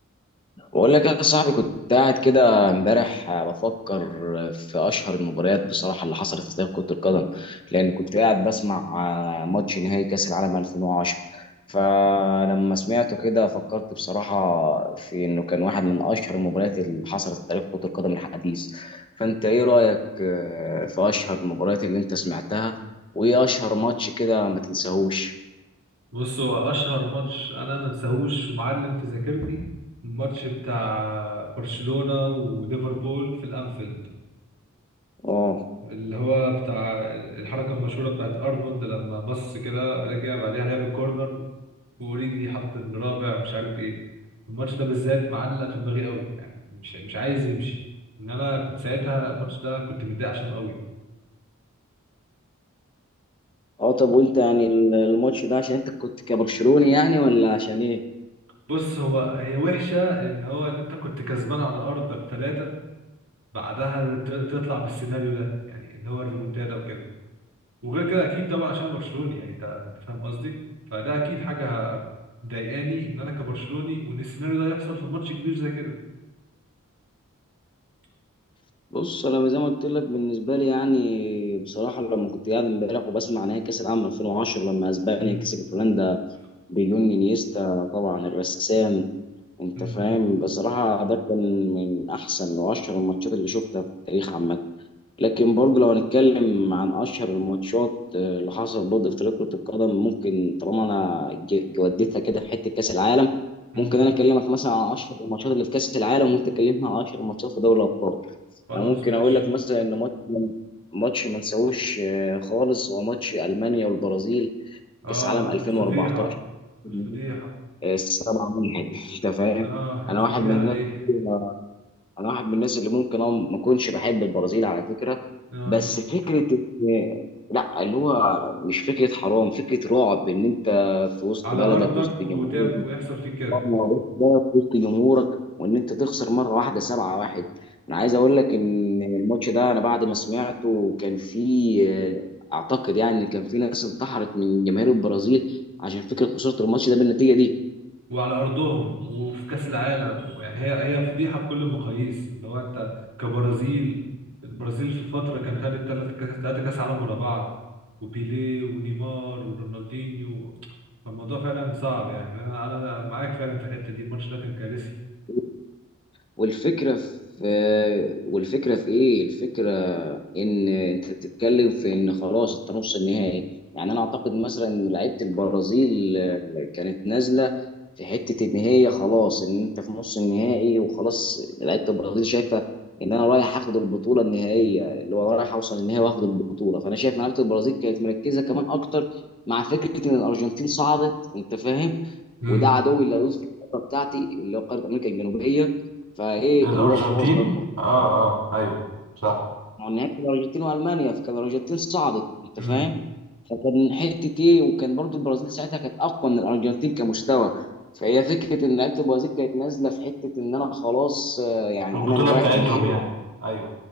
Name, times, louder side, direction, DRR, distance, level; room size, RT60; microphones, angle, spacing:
voice 1, 0.6-1.6 1.9-22.7 23.1-25.3 35.2-35.6 53.8-58.0 78.9-86.2 86.7-89.0 89.6-94.6 95.2-103.3 103.8-108.2 108.7-110.5 110.9-114.5 115.1-116.3 116.8-117.2 117.8-119.7 120.1-120.8 121.0-121.5 122.2-125.2 125.6-132.8 133.5-135.3 135.6-137.5 137.9-145.4 145.8-147.5 165.3-165.4 166.4-167.1 167.4-173.4 173.7-177.5 178.0-182.6 183.0-189.1 189.5-192.0 192.5-193.4 193.7-195.7 196.2-197.5 199.8-202.2 202.6-202.9 203.5-207.6 208.0-213.0, left 2 dB, 25° left, 7 dB, 0.9 m, -23 dB
voice 2, 26.1-29.6 30.0-34.0 35.8-41.4 42.0-43.9 44.5-47.8 48.2-50.7 58.7-62.7 63.5-67.0 67.8-70.5 70.9-72.0 72.4-75.9 85.2-85.4 89.8-90.0 103.7-104.0 108.7-109.4 115.0-116.3 116.8-117.5 119.6-121.0 125.5-125.8 131.4-133.6 148.1-152.9 153.2-154.0 154.4-157.5 158.0-160.5 161.0-164.9 192.4-192.7 196.6-197.4 197.8-198.7 199.2-199.4 202.6-202.8 211.9-213.1 213.4-213.7, right 1 dB, 90° right, -2 dB, 3.7 m, -27 dB
18.0 x 10.5 x 4.4 m, 1.1 s
head